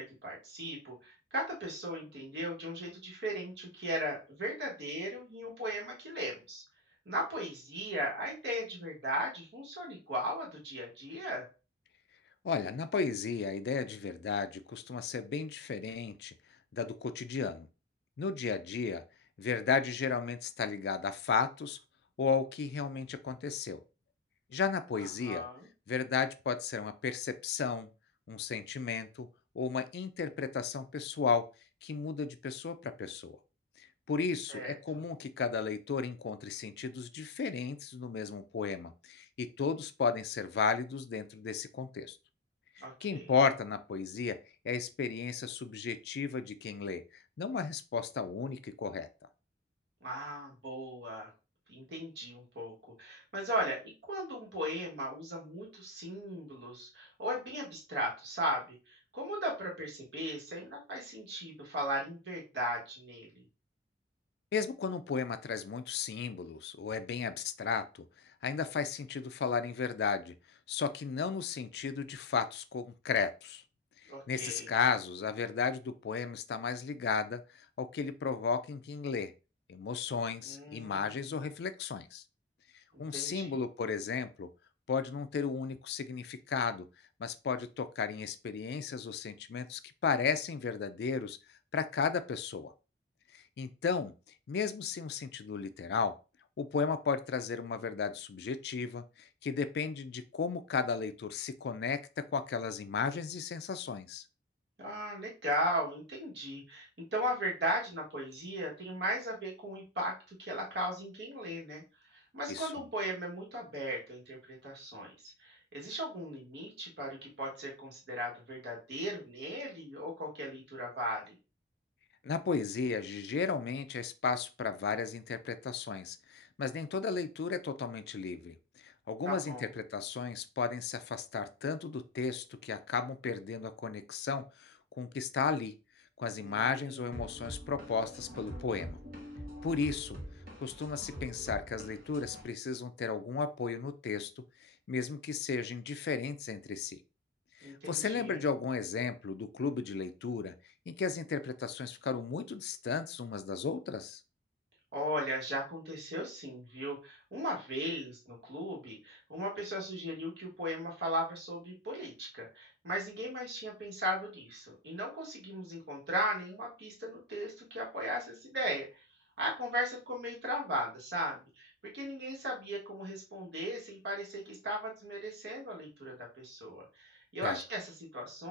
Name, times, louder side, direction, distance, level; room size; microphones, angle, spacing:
voice 1, 0.0-6.6 7.0-11.4 25.2-25.7 34.5-35.0 42.8-43.2 50.0-51.3 51.7-63.4 74.1-74.7 80.4-81.5 82.9-83.6 104.8-111.8 112.1-121.4 129.2-129.7 136.4-137.1 147.6-148.4 154.9-169.0 169.4-178.5, equal, 75° right, 1.3 m, -37 dB
voice 2, 12.4-16.3 16.7-17.7 18.2-19.0 19.4-21.8 22.2-23.8 24.5-25.4 25.9-27.9 28.3-29.3 29.6-31.4 31.8-33.3 34.1-42.2 43.0-44.4 44.6-47.0 47.4-49.1 64.5-68.0 68.4-70.3 70.7-73.6 74.3-77.4 77.8-79.3 79.7-82.2 83.0-84.5 84.9-86.8 87.2-91.4 91.7-92.7 93.3-94.1 94.5-96.1 96.6-99.0 99.4-104.2 112.5-112.7 122.2-128.6 128.8-135.7 136.2-139.0 139.6-140.2 140.6-144.3 144.6-147.0 147.6-150.5 150.9-154.2 177.4-177.6, left 5 dB, 65° left, 0.3 m, -34 dB
sound 1, 137.1-142.4, equal, 55° right, 1.0 m, -45 dB
3.9 x 2.4 x 2.4 m
head